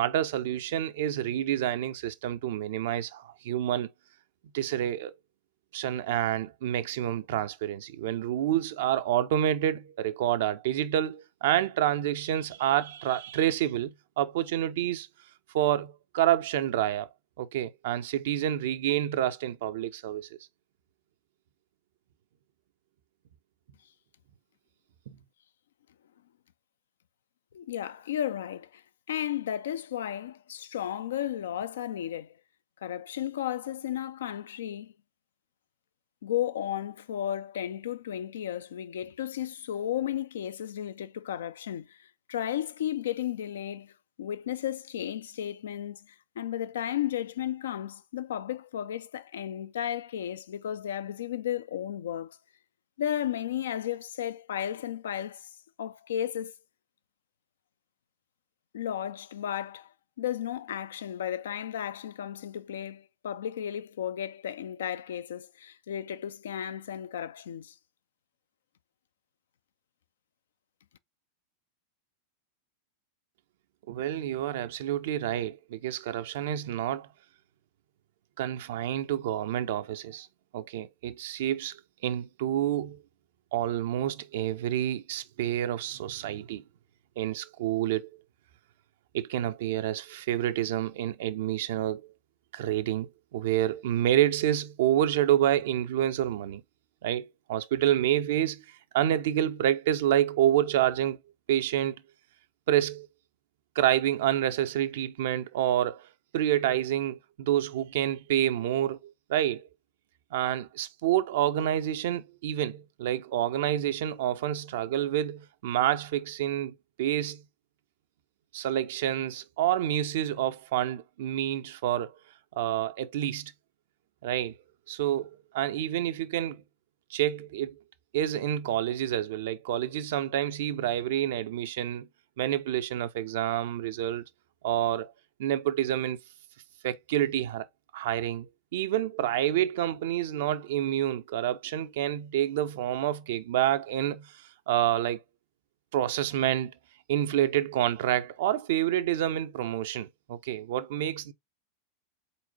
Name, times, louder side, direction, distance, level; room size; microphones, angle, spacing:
voice 1, 0.0-3.9 4.5-5.1 5.7-15.1 15.5-17.1 17.4-20.3 25.1-25.2 73.9-77.1 78.4-80.3 80.5-83.0 83.5-86.6 87.2-88.1 89.1-92.1 92.5-96.6 97.0-101.2 101.5-101.9 102.7-103.1 103.8-106.1 106.3-109.7 110.3-117.4 118.5-122.1 122.6-123.5 124.2-124.5 124.9-126.6 127.1-127.8 128.1-132.1 132.4-134.2 134.6-135.1 135.4-136.2 136.8-137.6 137.9-145.2 145.9-146.7 147.1-151.3, right 12 dB, 55° right, 0.4 m, -28 dB
voice 2, 27.5-28.8 29.1-32.3 32.8-34.9 36.2-43.9 44.2-52.4 53.0-56.5 58.7-67.8, left 10 dB, 60° left, 0.4 m, -34 dB
4.2 x 4.0 x 2.7 m
figure-of-eight pair, 90°, 0 cm